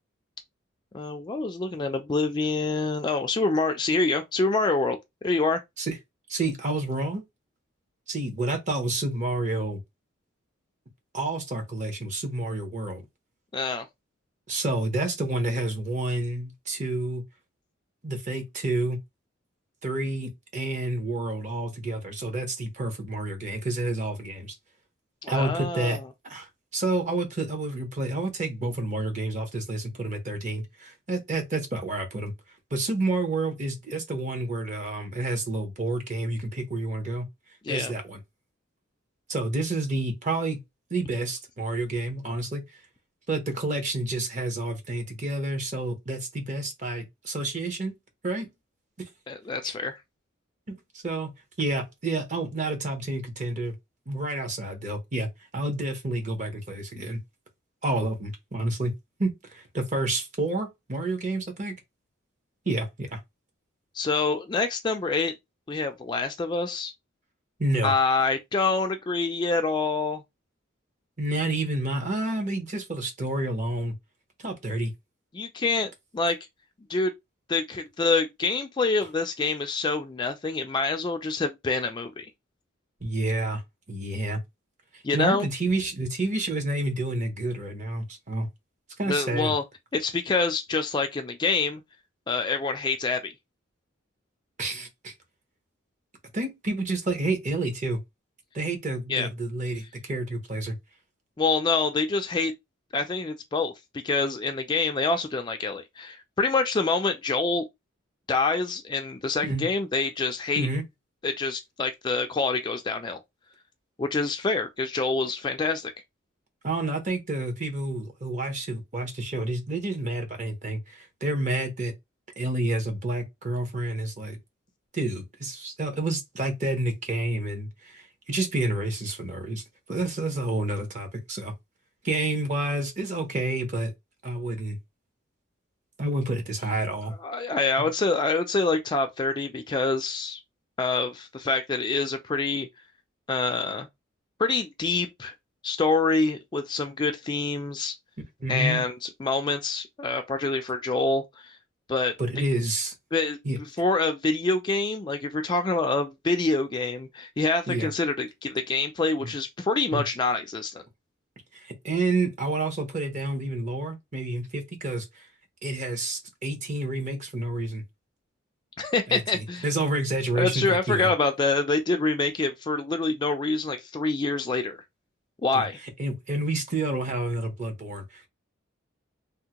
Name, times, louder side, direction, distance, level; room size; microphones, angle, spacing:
voice 1, 0.9-5.0 5.2-5.6 13.5-13.9 25.2-26.0 37.6-37.9 49.3-50.0 63.9-65.3 65.7-66.9 67.8-70.2 75.3-76.4 76.9-77.1 77.5-82.3 85.0-85.5 89.1-89.6 89.9-91.8 92.3-93.3 99.1-99.3 101.4-102.5 102.9-107.6 108.3-110.7 111.2-113.2 114.0-115.9 137.2-140.4 140.8-142.7 143.3-143.9 144.4-145.3 145.6-147.9 148.5-151.6 151.9-152.4 153.1-153.4 153.8-160.8 168.8-169.7 170.4-174.8 175.4-175.8, left 3 dB, 20° left, 0.3 m, -26 dB
voice 2, 6.3-7.2 8.1-9.8 11.1-13.0 14.5-17.2 18.0-19.0 19.8-24.5 25.3-26.0 26.2-32.3 32.7-37.3 37.7-38.2 39.3-40.6 40.9-42.8 43.3-47.9 48.2-48.5 49.0-49.1 49.6-49.7 50.7-51.3 51.6-53.7 54.1-57.2 57.8-58.9 59.2-61.8 62.7-63.2 67.6-67.9 71.2-73.9 74.4-74.9 83.0-83.6 83.9-84.4 85.1-88.5 89.0-89.5 94.6-95.1 96.3-98.0 98.5-100.8 109.4-109.6 110.6-110.8 116.6-121.9 122.4-124.4 124.9-129.6 129.9-131.5 132.0-133.9 134.2-134.8 136.0-137.1 137.8-137.9 148.4-148.8 152.2-152.9 153.4-153.6 157.7-157.9 159.2-159.3 159.9-160.0 161.5-165.3 165.6-167.8 169.1-171.1 175.5-175.7 176.0-178.3, right 2 dB, 35° right, 0.8 m, -29 dB
3.5 x 2.1 x 2.9 m
head